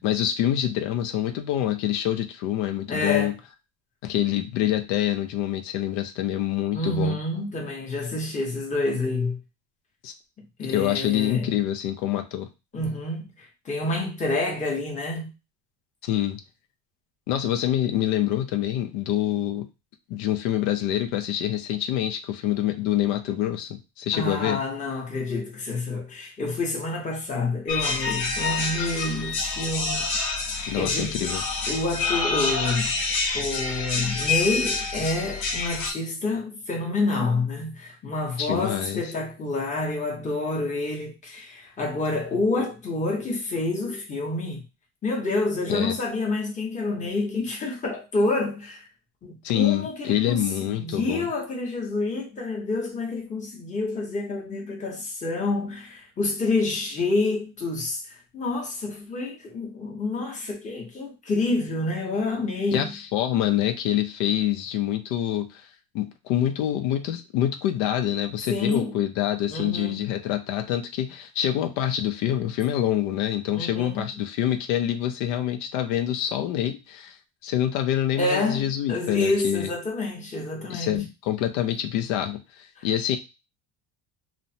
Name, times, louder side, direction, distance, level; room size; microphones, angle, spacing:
voice 1, 0.0-3.3 4.0-7.2 10.0-10.1 10.7-12.5 16.0-16.4 17.3-19.7 20.1-24.6 30.7-31.4 38.4-39.0 45.7-45.9 49.4-51.3 62.7-65.6 65.9-77.2 77.4-79.7 80.7-82.4 82.8-83.2, left 11 dB, 85° left, 0.6 m, -26 dB
voice 2, 2.9-3.3 6.7-9.4 10.4-11.5 12.7-15.3 24.1-30.3 30.7-31.3 31.7-32.9 33.3-44.6 45.0-48.8 49.2-62.9 68.5-69.0 69.5-70.0 73.5-74.0 78.2-81.0 82.8-82.9, left 2 dB, 15° left, 0.8 m, -28 dB
sound 1, 27.7-35.9, left 4 dB, 50° left, 0.8 m, -27 dB
3.0 x 2.1 x 2.6 m
cardioid pair, 135°, 45 cm